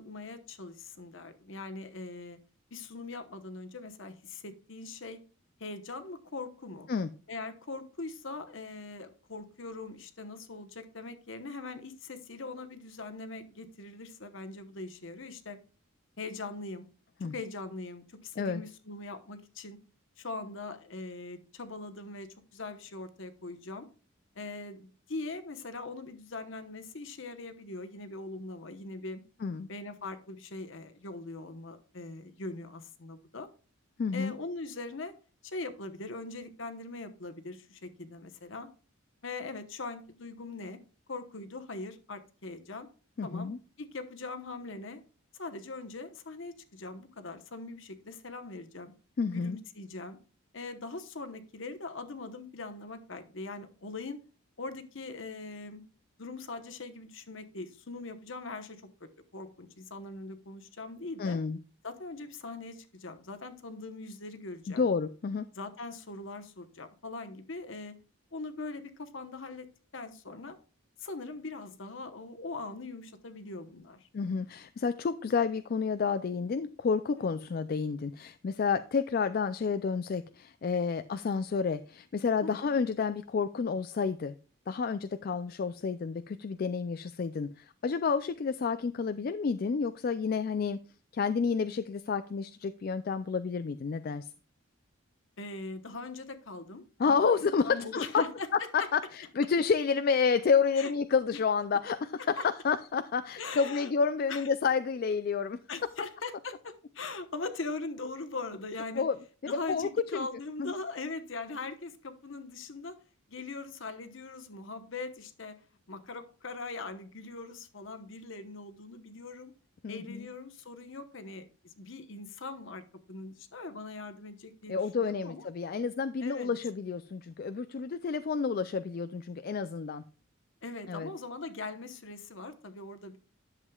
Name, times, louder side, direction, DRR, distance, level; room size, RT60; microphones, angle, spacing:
voice 1, 0.0-2.4 2.7-5.2 5.6-6.9 7.3-15.6 16.2-16.9 17.2-19.8 20.2-23.9 24.3-29.2 29.7-33.5 34.1-35.1 35.4-38.7 39.2-40.8 41.1-42.9 43.2-43.5 43.8-45.0 45.4-48.9 49.3-50.2 50.5-54.2 54.6-55.8 56.2-61.4 61.8-64.8 65.5-67.9 68.3-69.7 69.9-70.6 71.0-74.1 77.2-77.3 82.4-82.8 95.4-98.9 100.8-100.9 102.2-102.5 103.4-103.9 104.3-104.4 105.7-109.1 109.5-112.9 113.3-115.6 115.9-119.5 119.9-122.8 123.1-125.5 126.2-126.5 130.6-133.2, left 3 dB, 65° left, 9 dB, 1.0 m, -41 dB
voice 2, 34.0-34.3 43.2-43.6 49.2-49.6 61.2-61.6 64.7-65.5 74.1-84.3 84.7-90.8 91.1-94.3 97.0-98.2 98.7-102.2 102.6-105.6 109.0-109.1 109.4-110.3 110.6-110.7 119.8-120.3 124.7-130.0 130.9-131.1, left 5 dB, 45° left, 11 dB, 0.3 m, -30 dB
11.0 x 7.4 x 2.3 m, 0.38 s
head